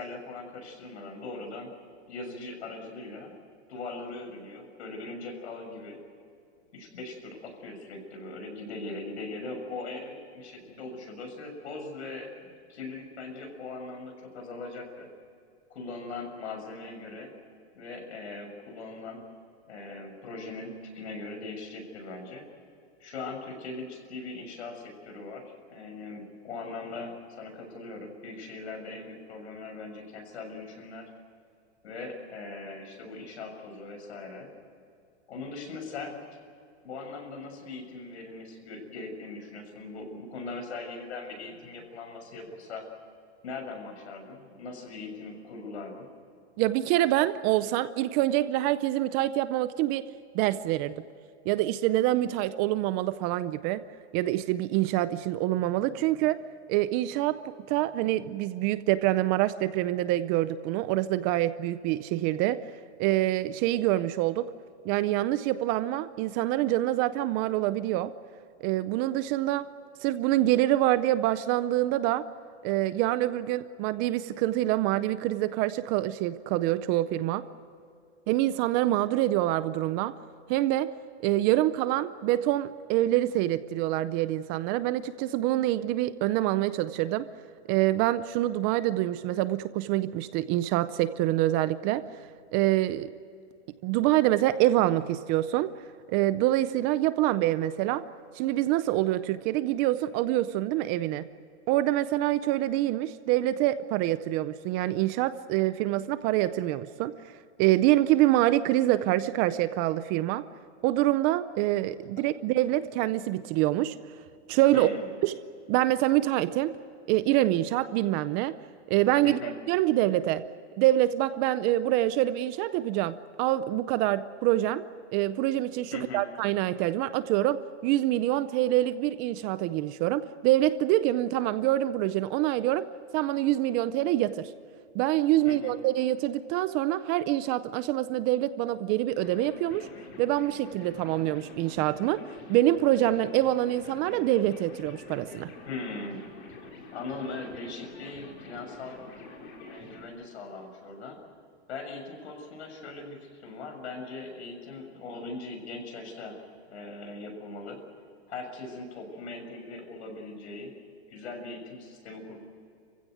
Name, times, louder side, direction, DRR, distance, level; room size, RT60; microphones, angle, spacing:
voice 1, 0.0-1.7 2.1-3.3 3.7-6.0 6.7-15.1 15.7-17.3 17.8-19.2 19.7-22.4 23.0-31.1 31.8-34.5 35.3-36.2 36.8-42.8 43.4-46.1 112.2-112.3 114.7-115.1 119.2-119.5 125.9-126.2 135.4-135.7 145.6-149.2 149.7-151.2 151.7-156.4 156.7-157.8 158.3-160.7 161.1-162.4, left 3 dB, 75° left, 4 dB, 6.8 m, -40 dB
voice 2, 46.6-50.0 50.3-50.9 51.5-53.8 54.1-56.4 56.7-62.7 63.0-64.5 64.8-68.1 68.6-69.7 70.0-72.3 72.6-77.4 78.3-80.2 80.5-80.9 81.2-87.3 87.7-92.1 92.5-93.1 93.8-95.7 96.1-98.1 98.3-101.2 101.7-107.3 107.6-110.4 110.8-114.0 114.5-114.9 115.2-115.3 115.7-116.8 117.1-118.6 118.9-119.4 119.7-120.4 120.8-124.8 125.1-134.5 134.9-139.9 140.2-142.2 142.5-145.5, right 15 dB, 25° right, 14 dB, 0.5 m, -26 dB
sound 1, 139.2-150.0, left 3 dB, 50° left, 6.0 m, -47 dB
29.0 x 16.0 x 9.4 m, 2.4 s
supercardioid pair, 150°, 34 cm